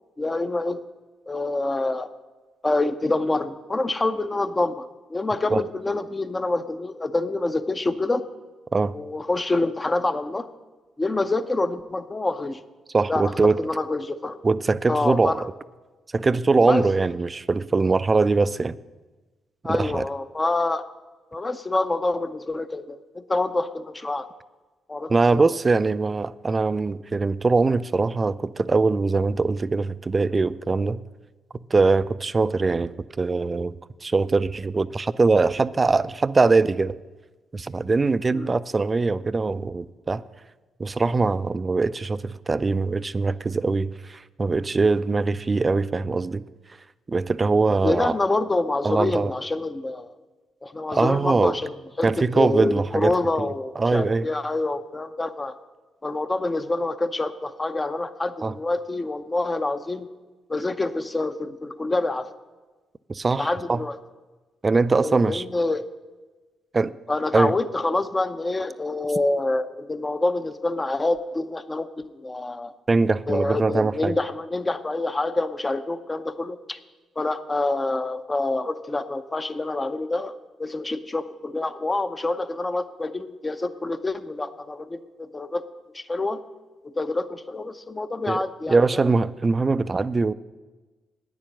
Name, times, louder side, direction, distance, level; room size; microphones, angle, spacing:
voice 1, 0.2-0.8 1.3-2.1 2.6-8.2 8.9-10.5 11.0-12.6 13.1-14.4 14.9-15.5 16.7-16.8 19.6-20.8 21.3-24.3 24.9-25.5 38.3-38.5 47.8-50.1 50.6-55.5 56.0-60.1 60.5-62.3 63.4-64.0 65.0-65.9 67.1-71.9 72.1-72.7 73.3-76.8 77.2-80.3 80.6-85.6 85.9-86.4 86.8-89.1, left 2 dB, 25° left, 0.8 m, -26 dB
voice 2, 12.9-13.6 14.4-15.5 16.1-18.8 19.7-20.1 25.1-31.0 31.7-32.9 33.2-33.7 34.0-36.9 37.5-40.2 40.8-46.4 47.1-48.1 48.8-49.3 50.9-51.6 52.0-53.5 53.8-54.3 58.4-58.5 63.1-63.8 64.6-65.4 66.7-67.0 67.3-67.5 72.9-74.1 88.3-90.3, right 3 dB, 35° right, 0.4 m, -22 dB
9.9 x 7.2 x 9.3 m
hypercardioid pair, 50°, 0 cm